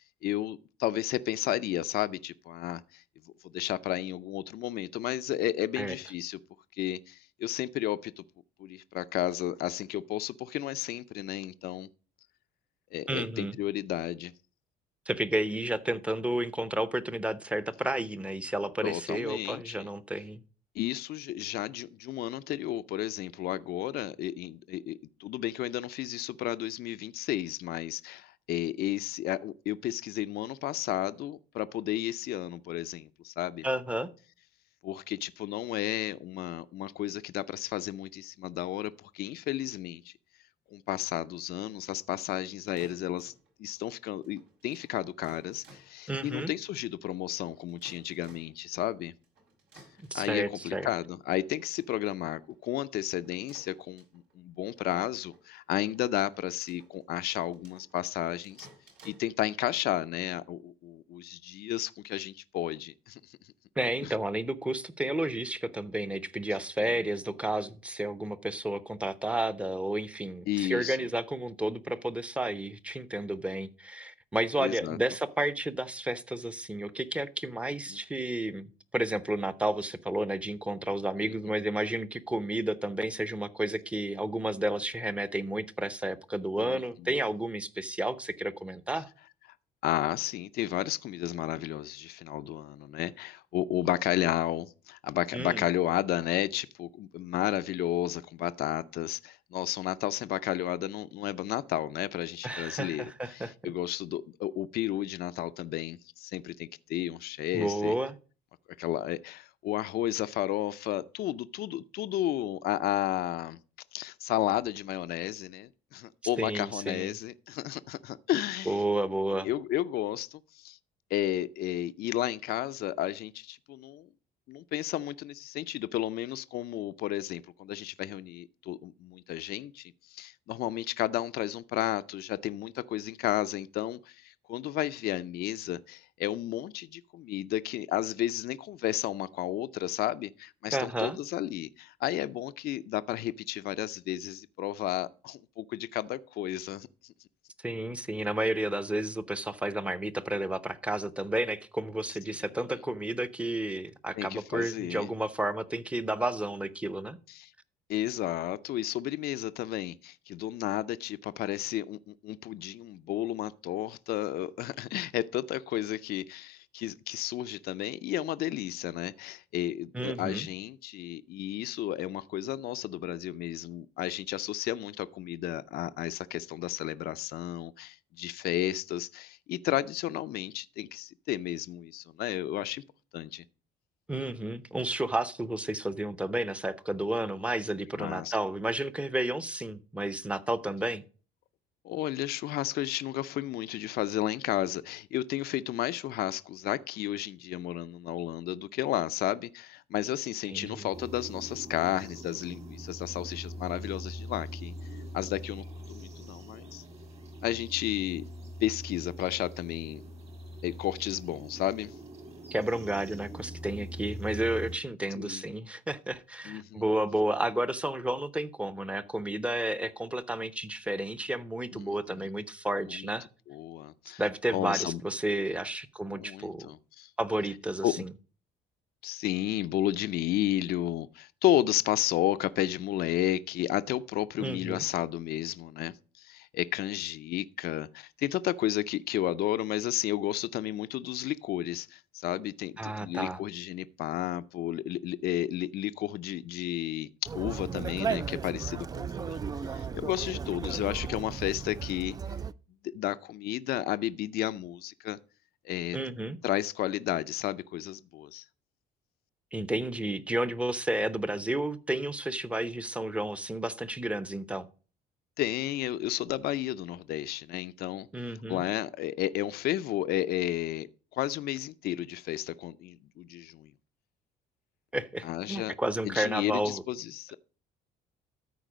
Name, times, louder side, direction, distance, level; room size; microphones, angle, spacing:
voice 1, 0.2-3.0 3.4-6.4 6.7-8.2 8.6-11.9 12.9-14.3 18.8-19.9 20.7-33.7 34.8-40.1 40.7-43.3 43.6-49.1 49.7-49.8 50.1-54.0 54.4-58.7 59.0-63.4 64.0-64.1 66.8-67.0 70.5-71.0 74.6-75.0 77.9-78.0 81.2-81.3 86.6-86.8 89.8-107.9 108.8-113.6 113.9-118.8 119.3-120.8 121.1-124.1 124.5-147.1 154.2-155.1 157.3-157.5 157.9-182.8 183.1-183.4 188.0-188.3 191.8-204.7 205.1-205.6 205.9-206.8 207.4-208.2 208.6-210.0 210.6-211.9 215.1-215.4 216.5-216.8 221.7-222.3 222.8-223.1 223.5-224.2 224.5-225.0 226.2-227.1 227.8-228.1 229.0-252.2 252.9-255.2 255.6-256.0 256.4-258.4 265.4-268.1 268.5-270.9 271.1-273.7 275.2-275.7 276.0-277.3, left 14 dB, 65° left, 0.5 m, -32 dB
voice 2, 13.1-13.6 15.1-20.4 33.6-34.1 46.1-46.5 50.1-50.9 63.8-78.7 78.9-89.1 95.3-95.6 102.4-103.5 107.5-108.1 116.4-117.1 118.7-119.5 140.7-141.2 147.6-157.2 169.9-170.5 184.1-191.0 200.5-200.9 212.5-223.3 224.2-226.7 227.2-228.1 234.4-234.8 242.8-243.4 255.9-256.4 259.5-264.7 268.1-268.6 274.9-276.8, right 1 dB, 5° right, 0.7 m, -31 dB
sound 1, 42.4-59.8, right 2 dB, 80° right, 5.6 m, -59 dB
sound 2, 200.9-214.8, equal, 35° right, 2.2 m, -43 dB
Conversation, 247.2-252.5, right 6 dB, 20° right, 0.3 m, -35 dB
13.5 x 4.5 x 5.0 m
cardioid pair, 110°, 17 cm